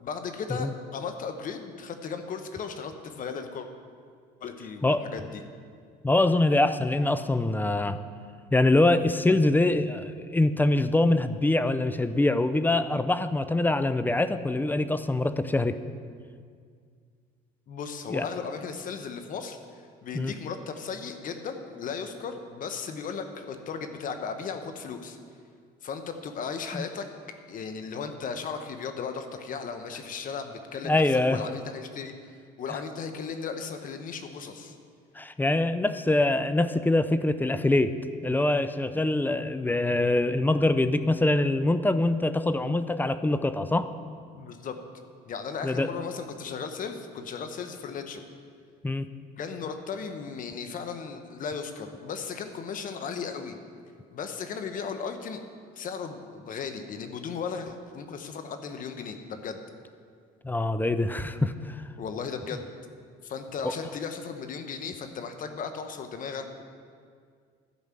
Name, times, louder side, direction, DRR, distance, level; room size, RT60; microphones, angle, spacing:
voice 1, 0.0-3.7 4.4-5.4 17.7-25.2 25.8-27.1 27.5-32.1 32.6-34.8 44.3-44.7 45.3-48.2 49.4-53.6 54.1-55.4 55.7-59.6 62.0-62.7 63.2-66.6, left 6 dB, 50° left, 7 dB, 1.1 m, -36 dB
voice 2, 6.0-8.0 8.5-15.8 18.1-18.3 20.1-20.3 26.7-26.9 30.8-31.4 35.2-37.9 38.2-43.9 45.6-45.9 48.8-49.1 60.4-61.8, left 2 dB, 10° left, 12 dB, 0.4 m, -24 dB
12.5 x 5.3 x 7.5 m, 2.1 s
cardioid pair, 100°, 18 cm